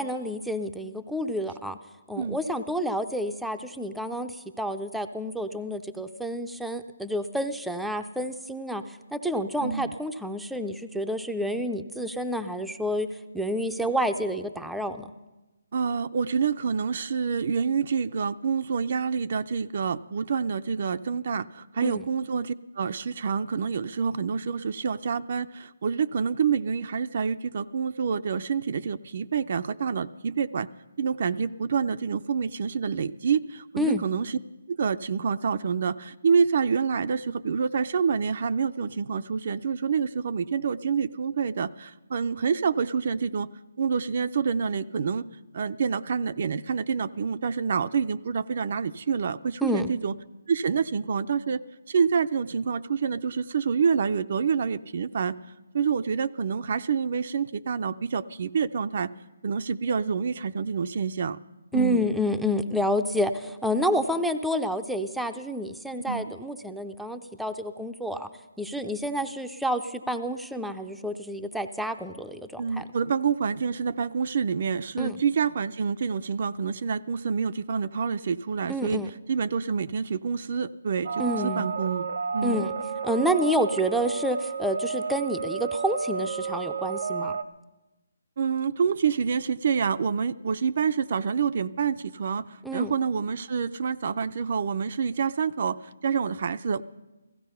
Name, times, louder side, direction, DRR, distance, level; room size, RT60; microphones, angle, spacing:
voice 1, 0.0-1.8 2.1-15.1 21.8-22.0 33.8-34.0 49.6-49.9 61.7-68.3 68.6-72.8 75.0-75.2 78.7-79.1 81.2-81.7 82.4-82.7 83.0-87.4 92.6-92.9, equal, ahead, 6 dB, 0.5 m, -29 dB
voice 2, 9.6-9.9 15.7-30.7 31.0-34.4 34.7-43.5 43.8-45.3 45.5-50.1 50.5-51.6 51.9-55.4 55.7-59.1 59.4-61.4 61.7-62.0 66.1-66.3 72.6-79.0 79.3-82.1 82.3-82.6 88.4-96.8, right 6 dB, 50° right, 11 dB, 0.5 m, -27 dB
sound 1, 81.0-87.4, right 5 dB, 70° right, 0.8 m, -31 dB
16.0 x 15.0 x 5.6 m, 1.1 s
hypercardioid pair, 160°, 0 cm